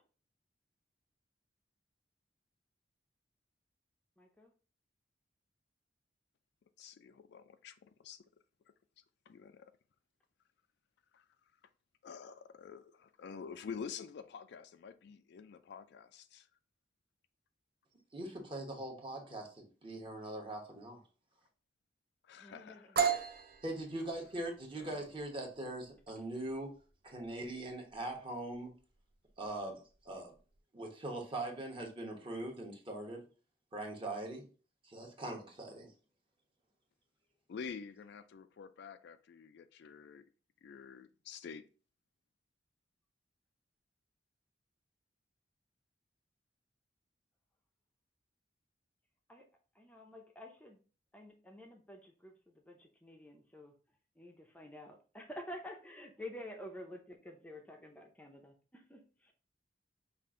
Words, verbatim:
Micah? Let's see, hold on, which one was the, where was it? U N M. Uh, I don't know, if we listen to the podcast, it might be in the podcast. You should play the whole podcast and be here another half an hour. Hey, did you guys hear? Did you guys hear that there's a new Canadian at-home uh, uh, with psilocybin has been approved and started for anxiety? So that's kind of exciting. Lee, you're gonna have to report back after you get your your state. I I know. I'm like I should. I'm in a bunch of groups with a bunch of Canadians, so I need to find out. Maybe I overlooked it because they were talking about Canada.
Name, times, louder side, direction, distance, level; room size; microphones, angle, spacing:
voice 1, 4.2-4.5 22.4-23.1 49.3-49.4 49.8-50.8 51.1-53.7 54.2-59.3, left 1 dB, 10° left, 0.6 m, -50 dB
voice 2, 6.8-7.7 8.1-8.2 9.3-9.5 12.0-12.8 13.2-16.2 22.3-22.9 37.5-40.2 40.6-41.6, left 6 dB, 60° left, 0.3 m, -47 dB
voice 3, 18.1-21.0 23.6-26.7 27.0-28.7 29.4-30.3 30.7-33.2 33.7-34.4 34.8-35.9, right 1 dB, 30° right, 1.1 m, -41 dB
sound 1, 23.0-30.6, right 6 dB, 55° right, 0.6 m, -39 dB
5.5 x 2.5 x 3.6 m
head